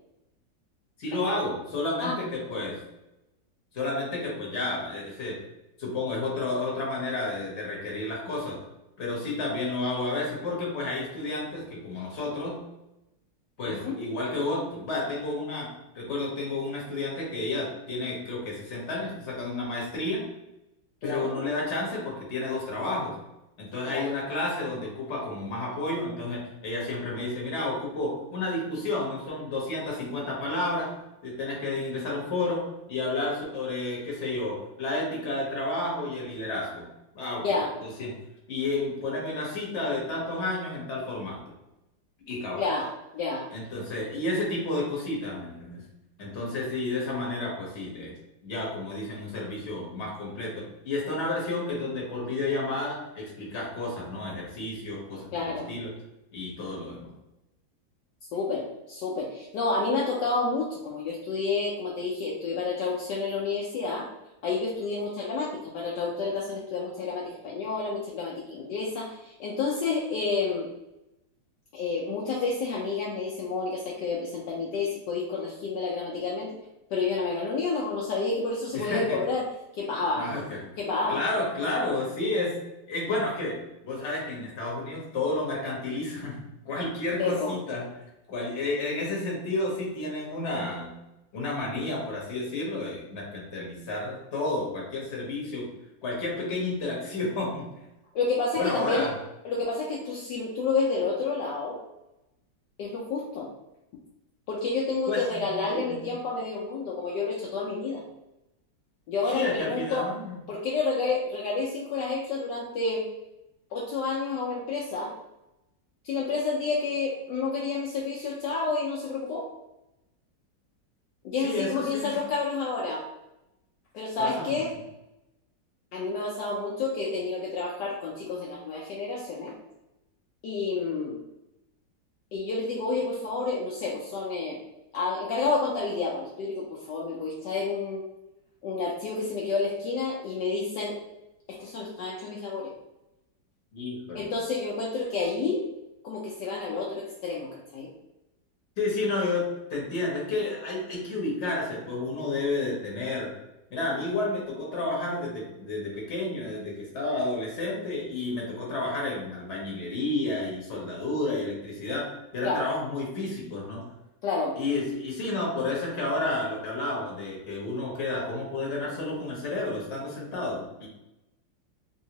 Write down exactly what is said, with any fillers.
Sí lo hago, solamente Ah, que pues, solamente que pues ya, ese, supongo es otra, otra manera de, de requerir las cosas, pero sí también lo hago a veces, porque pues hay estudiantes que como nosotros, pues ujú, igual que vos, va, tengo una, recuerdo, tengo una estudiante que ella tiene creo que sesenta años, está sacando una maestría, pero no ya, le da chance porque tiene dos trabajos. Entonces hay ya, una clase donde ocupa como más apoyo, entonces ella siempre me dice, mira, ocupo una discusión, ¿no? Son doscientas cincuenta palabras, eh, tenés que ingresar a un foro y hablar sobre, qué sé yo, la ética del trabajo y el liderazgo. Ah, ok, ya, doscientos. Y eh, ponerme una cita de tantos años en tal formato. Y cabal. ya, ya. Entonces, y ese tipo de cositas, ¿me entiendes? Entonces, sí, de esa manera, pues sí, de- ya como dicen, un servicio más completo. Y está una versión que es donde por videollamada explicas cosas, ¿no? Ejercicios, cosas por el Claro. estilo y todo lo demás. Súper, súper. No, a mí me ha tocado mucho, como yo estudié, como te dije, estudié para traducción en la universidad, ahí yo estudié mucha gramática, para traductores te hacen estudiar mucha gramática española, mucha gramática inglesa, entonces eh, eh, muchas veces amigas me dicen, Mónica, sabes que voy a presentar mi tesis, podéis corregírmela gramaticalmente, pero yo no me lo uní, no, no sabía que por eso se podía cobrar, qué pava, Ah, ok. qué pava. Claro, claro, sí, es, es bueno, es que vos sabes que en Estados Unidos todo lo mercantilizan, cualquier Epo, cosita. Cual- eh, en ese sentido sí tienen una, una manía, por así decirlo, de mercantilizar todo, cualquier servicio, cualquier pequeña interacción. Lo que pasa es que Bueno, también, ahora, lo que pasa es que tú, si tú lo ves del otro lado, es lo justo. Porque yo tengo que pues regalarle mi tiempo a medio mundo, como yo lo he hecho toda mi vida. Yo ahora sí, le es que al pregunto, final, ¿por qué le regalé, regalé cinco horas extras durante ocho años a una empresa? Si la empresa el día que no quería mi servicio, chao, y no se preocupó. Y es sí, así eso como sí. piensan los cabros ahora. Pero ¿sabes Ajá. qué? A mí me ha pasado mucho que he tenido que trabajar con chicos de las nuevas generaciones y, y yo les digo, oye, por favor, eh, no sé, pues son eh, ah, encargados de contabilidad. Pues. Yo digo, por favor, ¿me podéis traer un, un archivo que se me quedó en la esquina? Y me dicen, estos son los que han hecho mis labores. Híjole. Entonces yo encuentro que ahí como que se van al otro extremo, ¿cachai? Sí, sí, no, yo te entiendo. Es que hay, hay que ubicarse, pues uno debe de tener. Mira, a mí igual me tocó trabajar desde, desde pequeño, desde que estaba adolescente, y me tocó trabajar en albañilería y soldadura y electricidad, que eran Claro, trabajos muy físicos, ¿no? Y, claro, y sí, no, por eso es que ahora lo que hablábamos de que uno queda, ¿cómo puede ganar solo con el cerebro, estando sentado?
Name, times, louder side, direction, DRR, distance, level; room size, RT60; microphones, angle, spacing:
voice 1, 1.0-2.8 3.7-5.4 5.8-8.6 9.0-12.6 13.6-15.7 15.9-20.2 21.0-23.1 23.6-30.9 31.2-32.6 32.9-36.9 37.1-37.6 37.8-38.1 38.5-41.4 42.2-42.6 43.5-45.8 46.2-48.1 48.4-55.9 56.3-57.1 78.7-79.2 80.1-80.7 81.1-82.6 82.9-83.6 83.8-87.8 88.3-90.9 91.3-95.7 96.0-97.7 98.6-99.1 105.1-106.0 109.3-110.4 121.4-122.2 124.2-124.6 143.7-144.3 148.8-153.3 153.7-162.1 162.3-163.8 164.6-170.9, left 2 dB, 40° left, -3 dB, 1.2 m, -31 dB
voice 2, 13.6-14.0 21.0-21.4 23.9-24.2 37.4-37.7 42.5-42.9 43.1-43.5 55.3-55.7 58.3-64.1 64.4-70.7 71.7-76.5 76.9-79.4 79.7-80.3 80.8-81.2 87.2-87.5 98.1-99.1 99.4-101.8 102.8-103.5 104.5-108.0 109.1-110.1 110.5-113.0 113.7-115.1 116.0-119.5 121.2-123.0 123.9-124.7 125.9-129.5 130.4-131.2 132.3-134.6 134.9-138.0 138.6-141.0 141.5-142.7 144.1-145.6 146.0-147.9 162.4-162.7 164.2-164.6, left 4 dB, 75° left, -3 dB, 1.2 m, -29 dB
3.5 x 2.8 x 2.9 m, 0.91 s
omnidirectional pair, 2.0 m